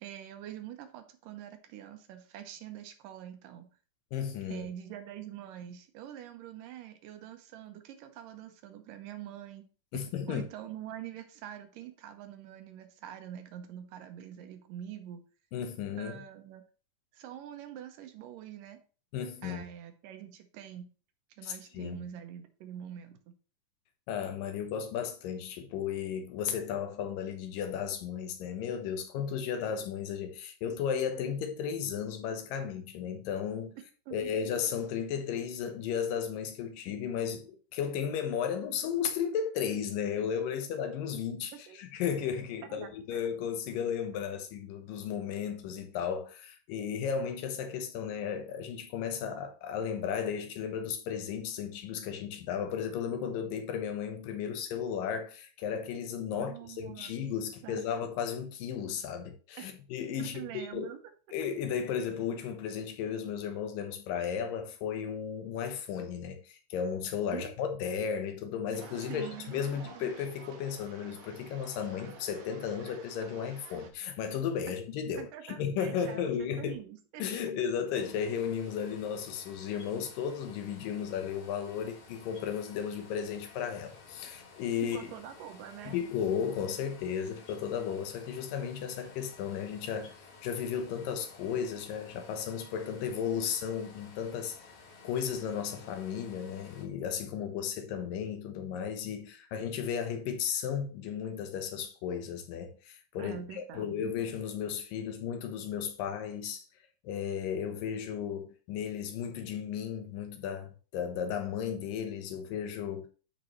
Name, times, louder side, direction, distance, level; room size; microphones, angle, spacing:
voice 1, 0.0-3.7 4.4-9.6 9.9-10.0 10.3-15.2 16.0-16.6 17.1-18.8 19.4-20.9 21.4-23.3 34.1-34.3 41.7-41.8 42.7-43.2 56.4-57.2 57.6-57.9 59.6-59.7 60.2-61.0 67.3-67.6 69.1-69.7 69.9-70.1 75.2-76.3 76.6-77.2 84.9-86.0 103.2-103.9, right 10 dB, 80° right, 2.5 m, -45 dB
voice 2, 4.1-4.7 9.9-10.4 15.5-16.2 19.1-19.7 21.4-22.0 24.1-33.7 34.1-60.9 61.3-76.8 77.2-85.0 85.9-90.1 90.4-94.6 95.0-106.6 107.0-113.1, left 7 dB, 85° left, 2.7 m, -34 dB
sound 1, 68.7-73.9, right 4 dB, 65° right, 1.7 m, -51 dB
sound 2, 78.0-96.9, left 4 dB, 60° left, 3.0 m, -54 dB
11.5 x 5.2 x 3.1 m
omnidirectional pair, 3.9 m